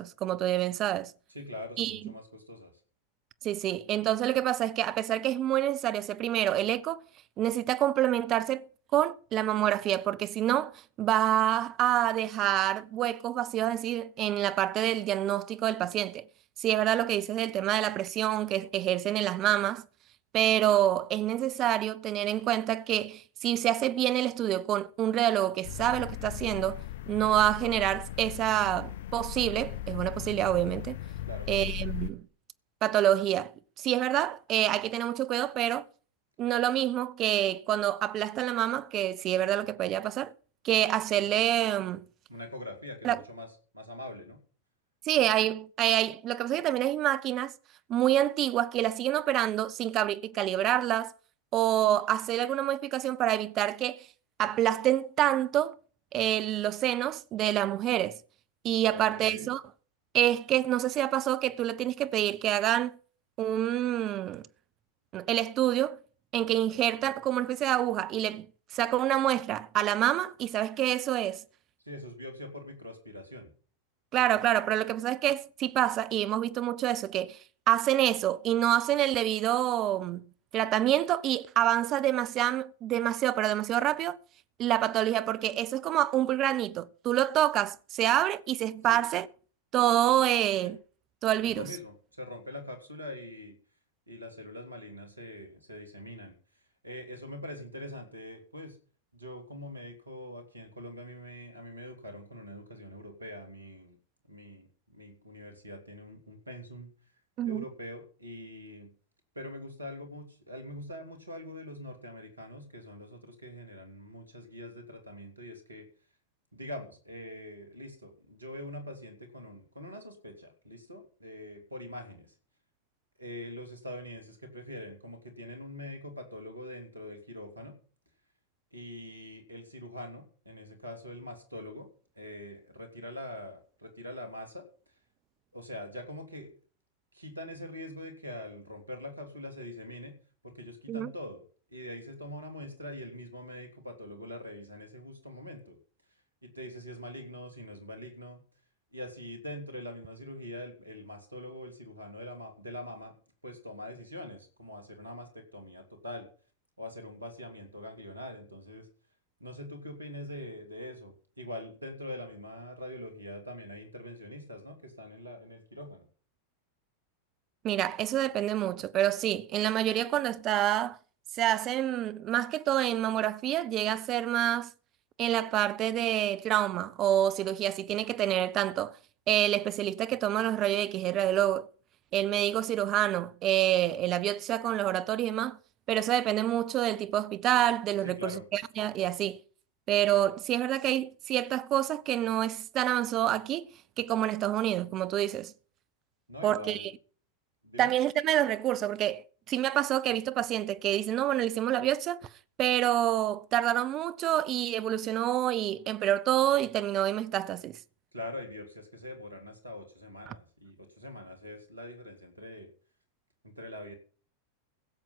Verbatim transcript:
como tú bien sabes. Sí, claro, son mucho Y más costosas. sí, sí. Entonces lo que pasa es que a pesar que es muy necesario hacer primero el eco, necesita complementarse con la mamografía, porque si no, vas a dejar huecos vacíos, es decir, en la parte del diagnóstico del paciente. Sí, es verdad lo que dices del tema de la presión que ejercen en las mamas, pero es necesario tener en cuenta que si se hace bien el estudio con un radiólogo que sabe lo que está haciendo, no va a generar esa posible, es una posibilidad obviamente, Claro. em, patología. Sí, es verdad, eh, hay que tener mucho cuidado, pero no lo mismo que cuando aplastan la mama, que sí es verdad lo que puede llegar a pasar, que hacerle... mm, Una ecografía que es la- mucho más, más amable, ¿no? Sí, hay, hay, hay- lo que pasa es que también hay máquinas muy antiguas que las siguen operando sin cabri- calibrarlas o hacer alguna modificación para evitar que aplasten tanto eh, los senos de las mujeres. Y aparte de Ok. eso, es que no sé si ha pasado que tú le tienes que pedir que hagan un, el estudio en que injertan como una especie de aguja y le sacan una muestra a la mama y sabes que eso es. Sí, eso es biopsia por microaspiración. Claro, claro, pero lo que pasa es que sí pasa, y hemos visto mucho eso, que hacen eso y no hacen el debido mm, tratamiento y avanza demasiado, demasiado, pero demasiado rápido la patología, porque eso es como un granito. Tú lo tocas, se abre y se esparce todo, eh, todo el Eso virus. mismo, se rompe la cápsula y, y las células malignas se, se diseminan. Eh, eso me parece interesante, pues yo como médico aquí en Colombia a mí me, a mí me educaron con una educación europea. Mi, mi, mi universidad tiene un, un pensum Ujú. europeo y... Pero me gusta algo mucho, me gusta mucho algo de los norteamericanos, que son los otros que generan muchas guías de tratamiento, y es que digamos, eh, listo, yo veo una paciente con, un, con una sospecha, listo, Eh, por imágenes. Eh, los estadounidenses que prefieren, como que tienen un médico patólogo dentro del quirófano y el cirujano, en ese caso el mastólogo, eh, retira la, retira la masa, o sea, ya como que quitan ese riesgo de que al romper la cápsula se disemine, porque ellos quitan Ujú. todo y de ahí se toma una muestra y el mismo médico patólogo la revisa en ese justo momento y te dice si es maligno, si no es maligno. Y así dentro de la misma cirugía, el, el mastólogo o el cirujano de la, ma- de la mama pues toma decisiones, como hacer una mastectomía total o hacer un vaciamiento ganglionar. Entonces, no sé tú qué opines de, de eso. Igual dentro de la misma radiología también hay intervencionistas, ¿no? Que están en la, en el quirófano. Mira, eso depende mucho, pero sí, en la mayoría cuando está, se hacen más que todo en mamografía, llega a ser más en la parte de trauma o cirugía. Sí tiene que tener tanto el especialista que toma los rayos X, el radiólogo, el médico cirujano, eh, la biopsia con laboratorio y demás, pero eso depende mucho del tipo de hospital, de los Sí, recursos claro. que haya y así. Pero sí es verdad que hay ciertas cosas que no es tan avanzado aquí que como en Estados Unidos, como tú dices. No, igual, Porque dime. también es el tema de los recursos, porque sí me ha pasado que he visto pacientes que dicen, no, bueno, le hicimos la biopsia, pero tardaron mucho y evolucionó y empeoró todo y terminó en metástasis. Claro, hay biopsias que se demoran hasta ocho semanas y ocho semanas es la diferencia entre, entre la vida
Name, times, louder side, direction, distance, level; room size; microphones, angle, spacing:
voice 1, 0.0-1.1 1.8-2.0 3.4-7.0 7.4-8.6 8.9-16.3 16.6-19.9 20.3-31.0 31.5-32.2 32.8-33.5 33.8-35.9 36.4-40.3 40.6-42.1 43.0-43.2 45.1-47.5 47.9-51.1 51.5-54.1 54.4-55.8 56.1-58.2 58.6-59.6 60.1-63.0 63.4-64.5 65.1-66.0 66.3-68.5 68.7-71.4 74.1-77.4 77.7-80.2 80.5-84.2 84.6-89.3 89.7-90.8 91.2-91.7 107.4-107.6 140.9-141.1 167.6-171.0 171.4-174.7 175.2-178.9 179.3-181.7 182.1-185.6 185.9-189.4 189.9-193.7 194.0-195.5 196.4-196.9 197.8-202.2 202.6-207.8 210.3-210.4, right 12 dB, 35° right, 0.7 m, -27 dB
voice 2, 1.3-2.7 31.3-31.7 42.3-44.4 58.9-59.5 71.8-73.5 88.9-89.0 90.6-90.7 91.4-93.6 94.1-96.4 96.8-98.8 99.1-104.0 104.3-106.9 107.4-108.9 109.3-115.9 116.5-122.3 123.2-127.8 128.7-131.9 132.1-134.9 135.5-136.5 137.1-140.2 140.4-141.4 141.7-145.8 146.4-148.4 148.9-153.1 153.4-156.3 156.8-158.9 159.4-166.1 188.0-188.4 196.3-196.9 197.6-197.9 208.1-212.7 213.4-213.9, left 1 dB, 80° right, 3.2 m, -43 dB
sound 1, 25.6-32.1, left 14 dB, 55° left, 0.5 m, -38 dB
16.5 x 7.6 x 5.6 m
figure-of-eight pair, 90°, 0 cm